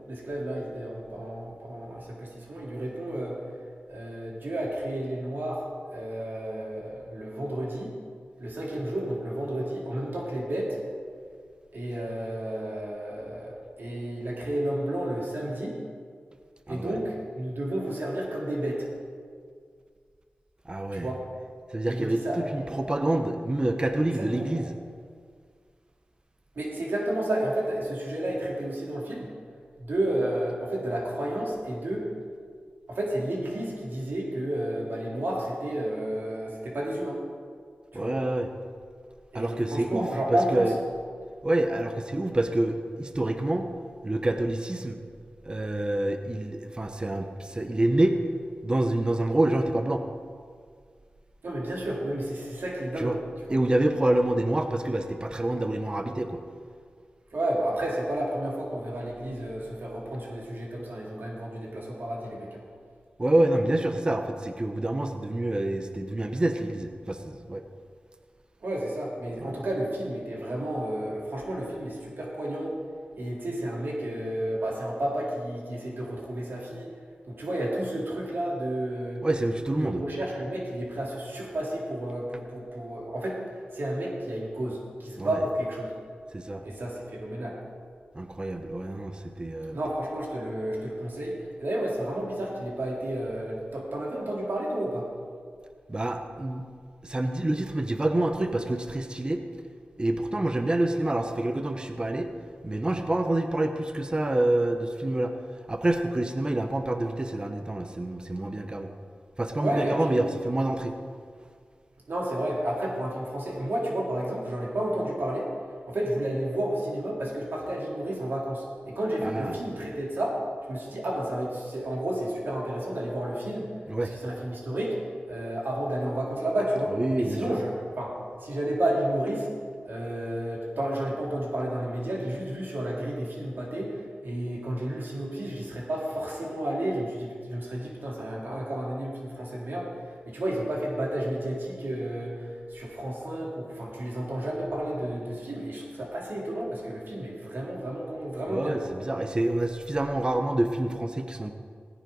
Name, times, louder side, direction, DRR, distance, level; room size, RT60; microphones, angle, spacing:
voice 1, 0.1-3.4 3.9-7.9 8.4-10.8 11.7-15.8 16.7-18.9 20.9-21.2 21.8-22.7 24.2-24.6 26.5-29.3 29.8-32.1 32.9-37.2 37.9-38.1 39.3-40.7 51.4-53.1 53.4-53.6 57.3-62.6 68.6-72.7 73.2-76.9 77.3-79.2 79.8-83.4 83.7-85.9 86.6-87.6 89.7-95.1 109.6-110.2 112.1-115.5 115.9-120.4 120.7-123.7 124.1-129.5 129.8-148.9, right 1 dB, 70° right, -4 dB, 3.5 m, -31 dB
voice 2, 20.7-21.1 21.7-24.7 37.9-38.5 39.3-40.7 41.4-43.7 44.0-45.0 45.4-48.2 48.6-50.0 53.0-53.2 53.5-56.4 63.2-67.6 69.4-69.6 79.2-80.0 85.2-85.3 86.3-86.6 88.1-89.8 95.9-96.6 97.0-99.4 100.0-102.3 102.6-105.3 105.7-108.9 109.4-110.9 119.2-119.6 123.9-124.1 127.0-127.6 148.5-151.5, right 1 dB, 25° right, 6 dB, 0.9 m, -27 dB
17.0 x 9.8 x 4.0 m, 2.1 s
cardioid pair, 60°, 4 cm